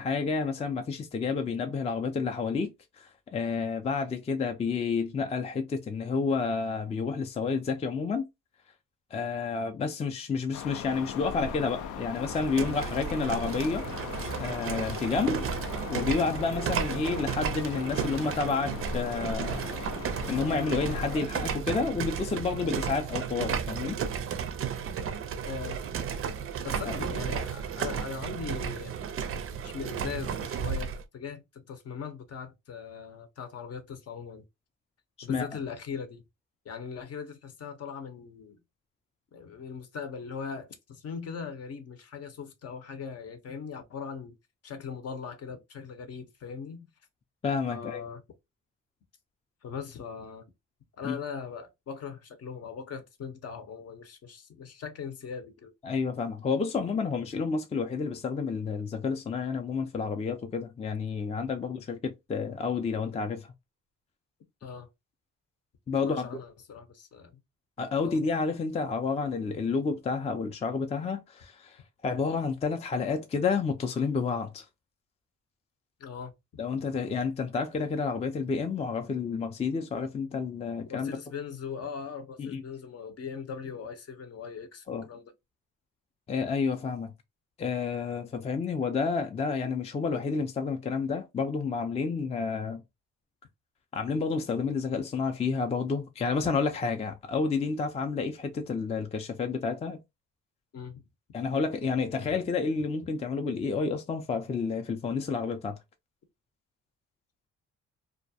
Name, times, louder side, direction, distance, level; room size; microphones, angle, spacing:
voice 1, 0.0-8.3 9.1-13.8 14.4-15.5 15.9-19.6 20.3-24.0 26.8-26.9 35.3-35.5 47.4-48.0 51.0-51.2 55.8-63.5 65.9-66.3 67.8-74.7 76.6-81.1 82.4-82.6 84.9-85.1 86.3-87.1 87.6-92.8 93.9-100.0 101.3-105.8, left 5 dB, 20° left, 0.4 m, -30 dB
sound 1, 10.5-21.2, left 7 dB, 85° left, 0.5 m, -39 dB
sound 2, 12.2-31.0, right 7 dB, 45° right, 0.4 m, -33 dB
voice 2, 25.4-25.8 26.6-28.9 29.6-34.4 35.2-36.2 36.6-38.6 39.3-44.3 44.6-46.8 47.7-48.2 49.6-50.4 51.0-55.7 64.6-64.9 66.0-67.4 68.0-68.2 76.0-76.6 80.9-85.3 100.7-101.0 102.2-102.3, left 6 dB, 55° left, 0.7 m, -40 dB
2.3 x 2.1 x 2.6 m
cardioid pair, 90°, 30 cm